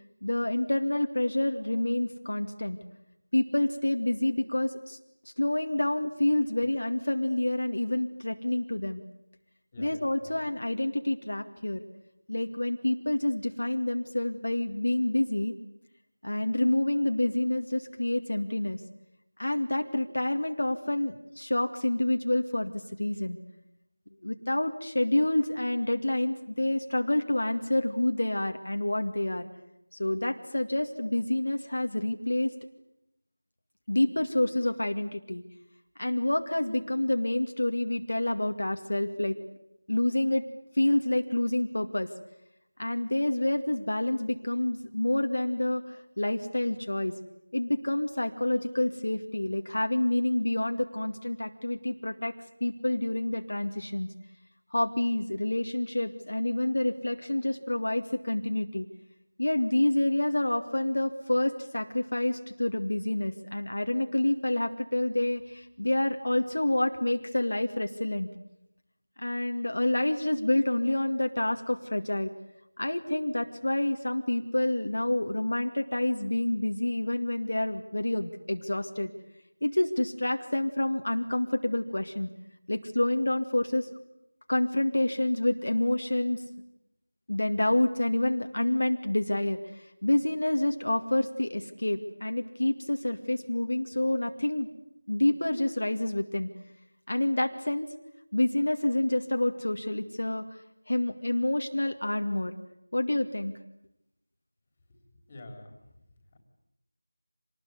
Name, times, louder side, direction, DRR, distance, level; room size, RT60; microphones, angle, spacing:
voice 1, 0.2-2.8 3.3-5.0 5.3-9.0 9.8-11.8 12.3-15.5 16.2-18.8 19.4-23.4 24.2-29.5 29.9-32.5 33.9-35.4 36.0-39.4 39.9-40.4 40.7-42.1 42.8-47.1 47.5-52.3 52.6-54.1 54.7-58.9 59.4-68.3 69.2-72.3 72.8-79.1 79.6-82.3 82.7-83.9 84.5-86.4 87.3-94.7 95.1-96.5 97.1-97.9 98.3-100.4 100.9-102.6 102.9-103.5, left 1 dB, 70° left, 5 dB, 2.1 m, -28 dB
voice 2, 105.3-105.7 106.3-106.4, left 2 dB, 20° left, 4 dB, 3.9 m, -46 dB
26.5 x 20.0 x 9.6 m, 0.84 s
figure-of-eight pair, 175°, 0 cm